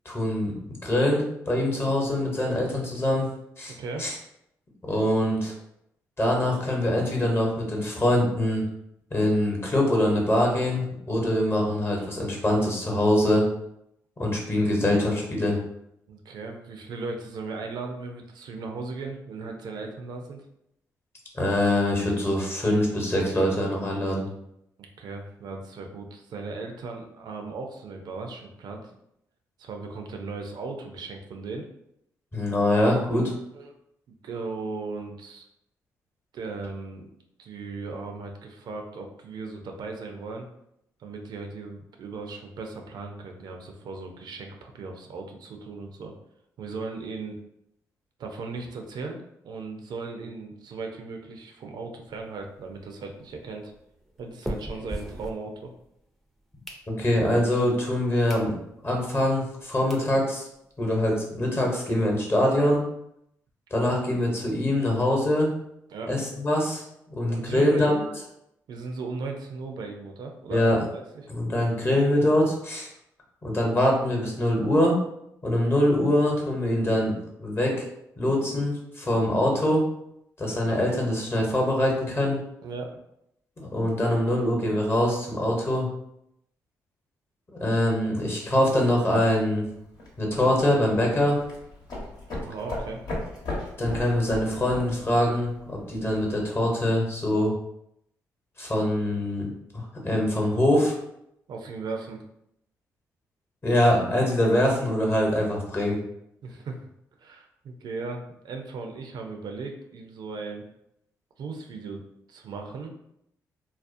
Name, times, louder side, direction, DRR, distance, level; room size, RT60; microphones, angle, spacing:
voice 1, 0.0-3.3 3.6-4.1 4.8-5.5 6.2-8.6 9.1-13.4 14.2-15.6 21.3-24.3 32.3-33.3 56.9-58.6 58.8-60.5 60.8-62.8 63.7-65.5 66.1-67.9 70.5-70.9 71.3-72.9 73.4-75.0 75.4-77.9 78.2-79.8 80.4-82.4 83.6-85.9 87.5-89.6 90.2-91.4 93.8-97.5 98.6-99.5 99.7-100.9 103.6-106.0, left 1 dB, 30° left, 0 dB, 0.9 m, -24 dB
voice 2, 3.8-4.1 16.1-20.5 24.8-28.9 29.6-31.7 33.5-33.7 34.1-35.5 36.3-37.1 37.4-40.5 41.0-46.1 46.6-47.4 48.2-53.7 54.2-55.7 65.9-66.1 67.3-68.1 68.7-70.6 70.9-71.3 82.6-83.0 92.3-93.0 101.5-102.2 106.4-106.9 107.2-110.6 111.4-112.0 112.3-112.9, right 4 dB, 65° right, 3 dB, 0.4 m, -37 dB
sound 1, 52.1-56.0 56.4-57.3 57.8-57.9 58.3-58.5 58.9-59.0 59.6-59.7 59.9-60.1 60.5-60.6 60.8-60.9 61.2-61.3 61.6-62.8, equal, ahead, 0.5 m, -40 dB
sound 2, 89.6-96.5, left 2 dB, 65° left, 1.0 m, -38 dB
2.4 x 2.0 x 2.5 m, 0.78 s
supercardioid pair, 50°, 8 cm